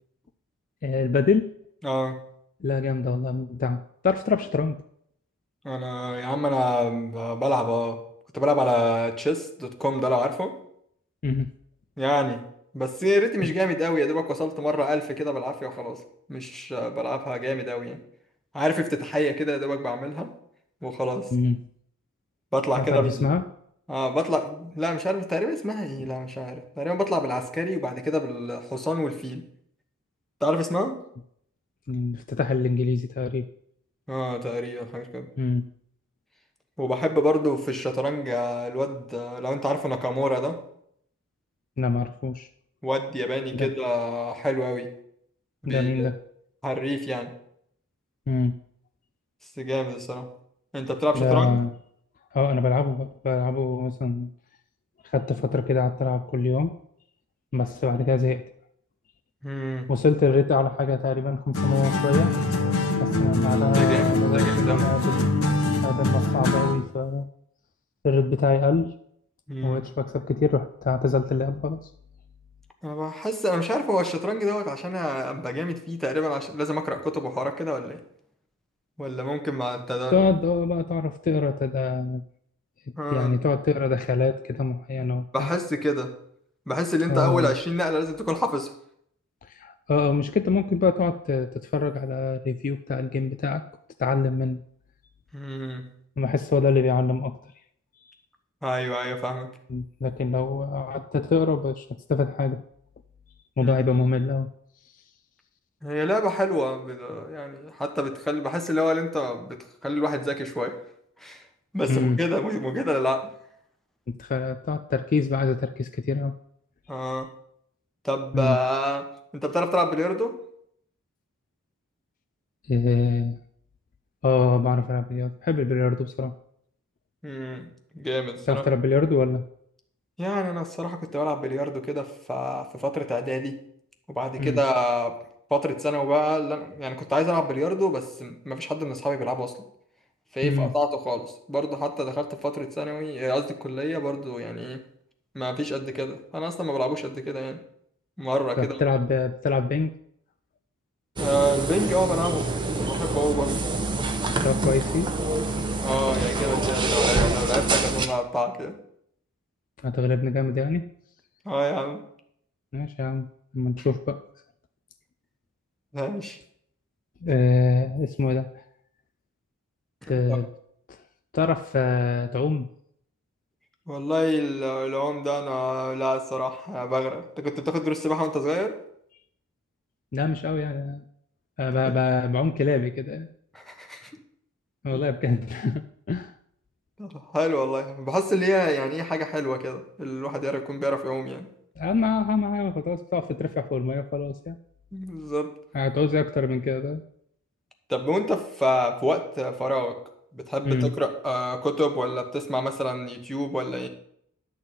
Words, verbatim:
آه، البدل. اه. لا جامدة والله، ممتعة. تعرف تلعب شطرنج؟ انا يا عم انا بلعب، اه كنت بلعب على تشيس دوت كوم ده لو عارفه. مهم. يعني بس يا ريتي مش جامد قوي، يا دوبك وصلت مرة ألف كده بالعافية وخلاص. مش بلعبها جامد قوي يعني. عارف افتتاحية كده يا دوبك بعملها وخلاص. مهم. بطلع تعرف كده ايه بال اسمها؟ اه بطلع، لا مش عارف تقريبا اسمها ايه، لا مش عارف تقريبا بطلع بالعسكري وبعد كده بالحصان والفيل. تعرف اسمها؟ الافتتاح الانجليزي تقريبا. اه تقريبا حاجة كده. مم. وبحب برضو في الشطرنج آه، الواد آه، لو انت عارفه ناكامورا ده. لا ما اعرفوش. واد ياباني ده كده، حلو أوي. ده مين بي- ده؟ حريف يعني. مم. بس جامد الصراحة. انت بتلعب ده شطرنج؟ اه انا بلعبه بقى. بلعبه مثلا، خدت فترة كده قعدت العب كل يوم، بس بعد كده زهقت. امم. وصلت الريت على حاجة تقريبا خمسمية وشوية، بس يعني على ده جامد، ده بدأت جامد أوي. بقى أقابل ناس صعبة أوي، فالريت بتاعي قل، امم. ومبقتش بكسب كتير، رحت اعتزلت اللعب خلاص. انا بحس، انا مش عارف هو الشطرنج دوت عشان ابقى جامد فيه تقريبا عشان لازم اقرا كتب وحوارات كده ولا ايه؟ ولا ممكن مع التدرب؟ تقعد اه بقى تعرف تقرا تدا، يعني اه. تقعد تقرا دخلات كده معينة وبتاع. بحس كده. بحس ان انت اول اه عشرين نقله لازم تكون حافظها. اه مش كده، ممكن بقى تقعد ت- تتفرج على ريفيو بتاع الجيم بتاعك وتتعلم منه. امم. بحس هو ده اللي بيعلم أكتر يعني. ايوه ايوه فاهمك. لكن لو قعدت تقرا مش هتستفاد حاجة، الموضوع هيبقى امم. ممل أوي. هي لعبة حلوة بت- يعني حتى بتخلي، بحس اللي هو اللي انت بتخلي الواحد ذكي شوية. بس أمم. مجهدة، مش مجهدة للعقل. انت خ- تقعد تركيز بقى، عايزة تركيز كتير أوي. اه. طب أمم. آه، انت بتعرف تلعب بلياردو؟ إيه، اه بعرف ألعب بلياردو، بحب البلياردو بصراحة. امم جامد تعرف الصراحة. تلعب بلياردو ولا؟ يعني انا الصراحة كنت بلعب بلياردو كده في في فترة اعدادي. وبعد كده أمم. فترة ثانوي بقى اللي أنا- يعني كنت عايز العب بلياردو بس مفيش حد من اصحابي بيلعبه اصلا. فايه أمم. فقطعته خالص برضه، حتى دخلت في فترة ثانوي آه، قصدي الكلية برضه يعني ايه. ما فيش قد كده، انا اصلا ما بلعبوش قد كده يعني. مرة طب كده بتلعب مرة. بتلعب بينج؟ آه البنج اه بلعبه. بحبه هو برضه. ده كويس فيه؟ اه يعني جامد يعني، لو لعبت لو لعبت هتكون بتاعك كده. هتغلبني جامد يعني؟ اه يا عم. ماشي يا عم، اما نشوف بقى. ماشي. آه اسمه إيه ده؟ ت- تعرف آه تعوم؟ والله ال- العوم ده انا لا الصراحة أنا بغرق. انت كنت بتاخد دروس سباحة وانت صغير؟ لا مش قوي يعني. آه ب- ب- بعوم كلابي كده، والله بجد. حلو والله، بحس ان هي يعني ايه حاجة حلوة كده الواحد يعرف يكون بيعرف يعوم يعني. أهم أهم حاجة خلاص، بتعرف تترفع فوق المية خلاص يعني. بالظبط. هتعوز إيه أكتر من كده ده؟ طب وانت في في وقت فراغك بتحب مم. تقرأ آه، كتب ولا بتسمع مثلا يوتيوب ولا ايه؟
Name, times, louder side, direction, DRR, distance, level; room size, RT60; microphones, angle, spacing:
voice 1, 0.8-1.5 2.6-4.8 11.2-11.5 21.3-21.6 22.8-23.4 31.9-33.5 35.4-35.7 41.8-42.5 43.5-43.7 45.7-46.2 48.3-48.6 51.1-51.7 52.3-54.3 55.0-56.7 57.5-58.4 59.9-62.3 63.0-65.3 65.8-67.3 68.0-68.9 69.6-71.9 80.1-82.2 83.1-85.5 87.1-87.5 89.4-93.6 94.0-94.6 96.2-97.4 98.0-98.2 99.7-102.6 103.6-104.5 111.9-112.2 114.1-116.3 118.3-118.6 122.7-123.4 124.2-126.3 128.5-129.4 134.4-134.6 140.4-140.7 148.6-149.9 154.3-155.1 159.8-160.8 162.7-163.3 163.5-164.2 167.2-168.6 170.1-170.5 170.9-171.0 171.3-172.7 180.1-181.0 181.6-183.3 184.8-186.3 191.8-194.6 195.7-197.0 200.7-200.9, left 4 dB, 40° left, 9 dB, 0.3 m, -24 dB
voice 2, 1.8-2.2 5.6-8.0 8.3-10.5 12.0-12.4 12.7-16.0 16.3-18.0 18.5-20.3 20.8-21.3 22.5-23.4 23.9-29.5 30.4-31.0 34.1-35.3 36.8-40.6 42.8-44.9 45.6-46.1 46.6-47.3 49.6-50.3 50.7-51.6 59.4-59.9 63.7-64.9 69.5-69.8 72.8-78.0 79.0-80.2 83.0-83.3 85.0-85.1 85.3-86.2 86.7-88.7 95.3-95.9 98.6-99.6 103.6-103.7 105.8-110.8 111.2-111.4 111.7-113.3 116.9-117.3 118.0-119.1 119.3-120.4 127.2-128.6 130.2-133.6 134.1-135.2 135.5-139.6 140.3-144.8 145.3-147.6 148.2-149.0 151.2-152.5 152.8-153.6 155.8-158.8 161.4-162.0 165.9-166.4 170.0-170.1 173.9-178.8 181.8-182.0 183.5-184.1 184.9-185.0 187.0-191.5 194.9-195.5 197.9-200.0 200.3-203.9, equal, ahead, 3 dB, 1.0 m, -27 dB
sound 1, 61.5-66.9, left 2 dB, 80° left, 1.1 m, -23 dB
sound 2, 151.2-158.1, right 2 dB, 20° right, 0.7 m, -26 dB
11.0 x 4.1 x 7.7 m, 0.69 s
head